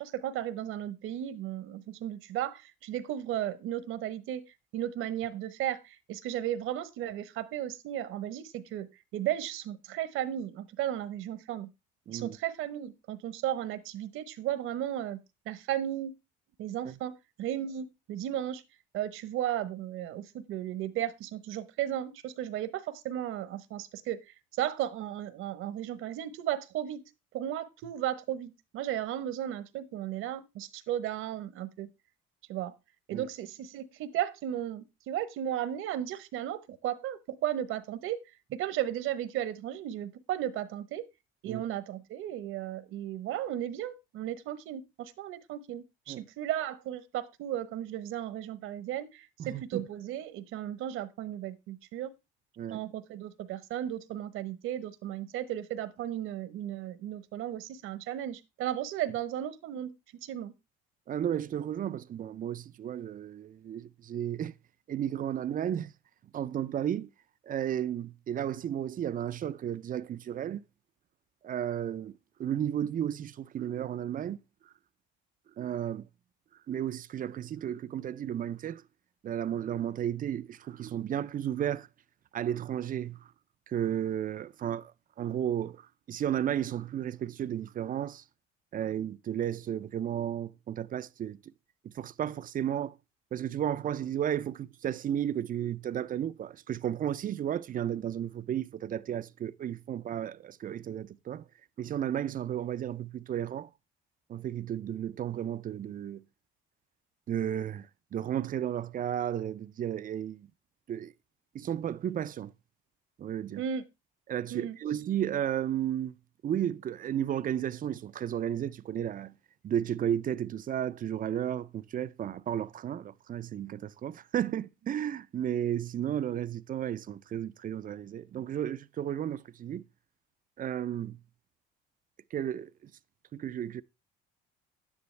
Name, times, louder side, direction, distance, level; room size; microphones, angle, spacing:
voice 1, 0.0-4.4 4.7-11.7 12.1-15.2 15.5-16.1 16.6-18.6 18.9-24.2 24.6-27.0 27.3-31.9 32.5-32.7 33.1-38.2 38.5-41.0 41.4-52.1 52.7-59.9 60.2-60.5 113.6-113.8 114.5-114.8, right 11 dB, 75° right, 1.1 m, -35 dB
voice 2, 12.1-12.4 16.8-17.0 33.1-33.3 41.5-41.6 46.1-46.2 49.4-49.9 52.6-52.8 61.1-64.5 64.9-65.9 66.3-67.1 67.5-70.6 71.4-72.1 72.4-74.4 75.6-76.1 76.7-78.8 79.2-81.9 82.3-83.2 83.7-84.9 85.2-85.8 86.1-88.2 88.7-91.4 91.8-93.0 93.3-101.4 101.8-103.7 104.3-106.2 107.3-107.9 108.1-110.5 110.9-111.1 111.5-112.5 113.2-113.6 114.3-116.1 116.4-119.3 119.6-129.8 130.6-131.2 132.3-132.9 133.3-133.8, right 10 dB, 40° right, 0.5 m, -33 dB
10.5 x 9.7 x 3.3 m
cardioid pair, 105°, 21 cm